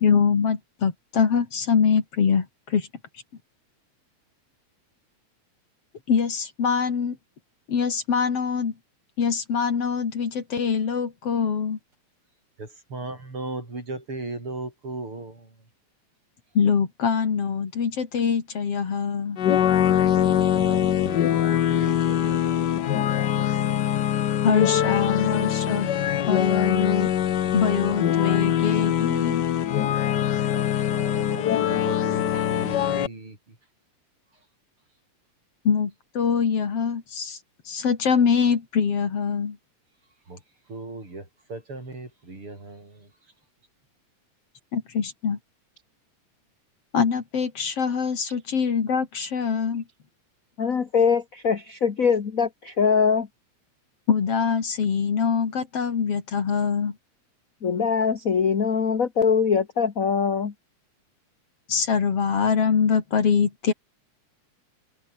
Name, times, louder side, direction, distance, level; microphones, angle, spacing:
voice 1, 0.0-2.9 6.1-7.2 7.7-8.7 9.2-11.8 16.6-19.4 24.4-25.9 26.3-27.1 27.5-29.4 35.7-37.4 37.7-39.6 44.7-45.4 46.9-49.8 54.1-56.9 61.7-63.7, left 6 dB, 55° left, 3.4 m, -24 dB
voice 2, 12.6-15.6 20.1-23.0 30.5-33.6 40.3-40.4 40.7-43.1, right 2 dB, 45° right, 8.3 m, -37 dB
sound 1, 19.4-33.1, left 10 dB, 75° left, 0.9 m, -23 dB
voice 3, 50.6-53.3 57.6-60.5, left 6 dB, 40° left, 1.4 m, -22 dB
omnidirectional pair, 3.3 m